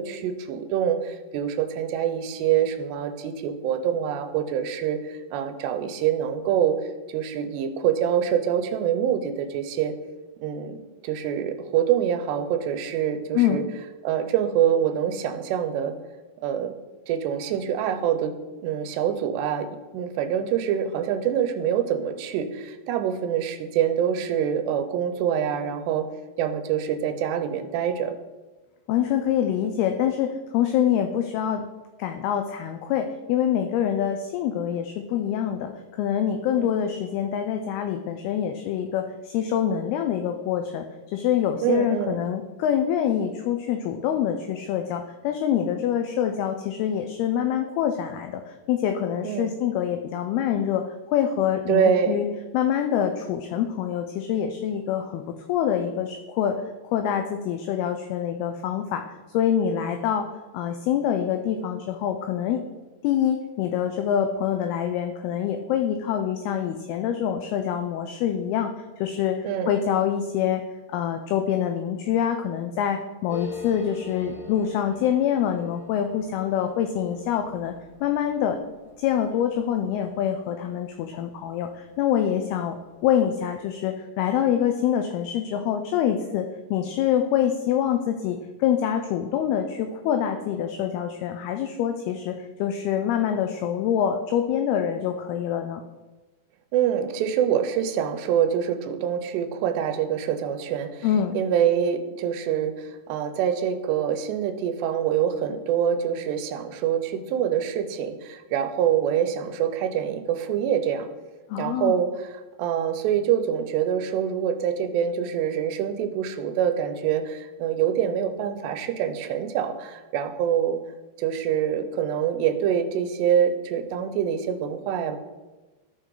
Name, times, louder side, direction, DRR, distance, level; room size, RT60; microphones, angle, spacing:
voice 1, 0.0-6.8 7.1-9.9 10.4-10.8 11.0-13.6 14.0-15.9 16.4-16.7 17.1-18.3 18.6-19.7 19.9-26.1 26.4-28.1 36.6-36.7 41.6-42.2 49.2-49.6 51.7-52.3 69.4-69.8 96.7-101.1 101.3-111.1 111.6-120.8 121.2-125.2, right 9 dB, 85° right, 8 dB, 2.8 m, -25 dB
voice 2, 28.9-31.7 32.0-52.3 52.5-55.2 55.5-56.6 56.8-59.0 59.3-60.3 60.5-62.6 63.0-68.7 69.0-70.6 70.9-77.7 78.0-78.6 79.0-82.8 83.0-95.8 101.0-101.4 111.5-112.0, left 9 dB, 80° left, 6 dB, 2.3 m, -25 dB
sound 1, 73.3-82.4 82.7-82.8 83.0-83.6, left 4 dB, 50° left, 1.2 m, -45 dB
14.0 x 4.7 x 3.8 m, 1.2 s
omnidirectional pair, 4.8 m